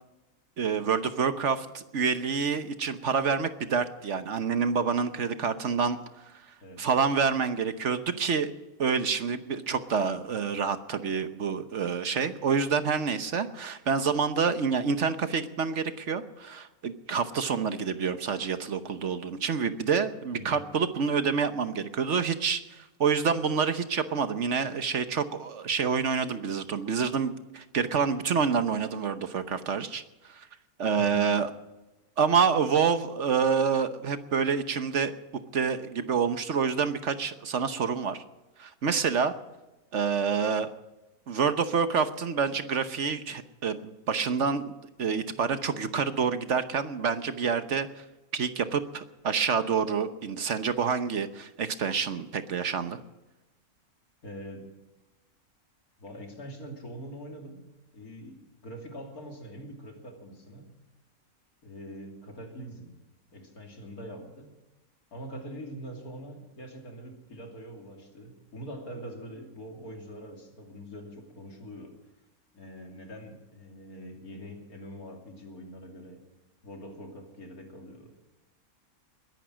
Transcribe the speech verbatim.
e, World of Warcraft üyeliği için para vermek bir dertti yani. Annenin babanın kredi kartından Evet. falan vermen gerekiyordu ki öyle şimdi çok daha e, rahat tabii bu e, şey. O yüzden her neyse ben zamanda in- yani internet kafeye gitmem gerekiyor. E, Hafta sonları gidebiliyorum sadece yatılı okulda olduğum için ve bir de bir kart bulup bunu ödeme yapmam gerekiyordu. Hiç o yüzden bunları hiç yapamadım. Yine şey çok şey oyun oynadım Blizzard'ın. Blizzard'ın geri kalan bütün oyunlarını oynadım World of Warcraft hariç. Ee, Ama WoW e, hep böyle içimde ukde gibi olmuştur. O yüzden birkaç sana sorum var. Mesela e, World of Warcraft'ın bence grafiği e, başından e, itibaren çok yukarı doğru giderken bence bir yerde peak yapıp aşağı doğru indi. Sence bu hangi expansion pack'le yaşandı? Ee, va- Expansion'ların çoğunluğunu oynadım. Ee, grafik atlamasını, en büyük grafik atlamasını e, Cataclysm expansion'ında yaptı. Ama Cataclysm'den sonra gerçekten de bir platoya ulaştı. Bunu da hatta biraz böyle WoW oyuncular arasında bunun üzerine çok konuşuluyor. Ee, neden e, yeni MMORPG oyunlara göre World of Warcraft geride kalıyor?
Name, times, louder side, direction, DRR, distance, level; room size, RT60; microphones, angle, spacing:
voice 1, 0.6-6.2 6.8-8.5 8.8-30.0 30.3-30.5 30.8-31.5 32.2-38.2 38.6-39.3 39.9-40.7 41.3-44.7 45.0-47.9 48.3-53.0, right 6 dB, 55° right, 10 dB, 1.2 m, -27 dB
voice 2, 30.9-31.3 54.2-54.7 56.0-57.6 57.9-60.7 61.6-63.0 63.3-64.5 65.1-72.0 72.5-76.2 76.6-78.2, equal, 85° left, 2 dB, 3.4 m, -43 dB
21.5 x 10.5 x 6.3 m, 1.1 s
omnidirectional pair, 1.5 m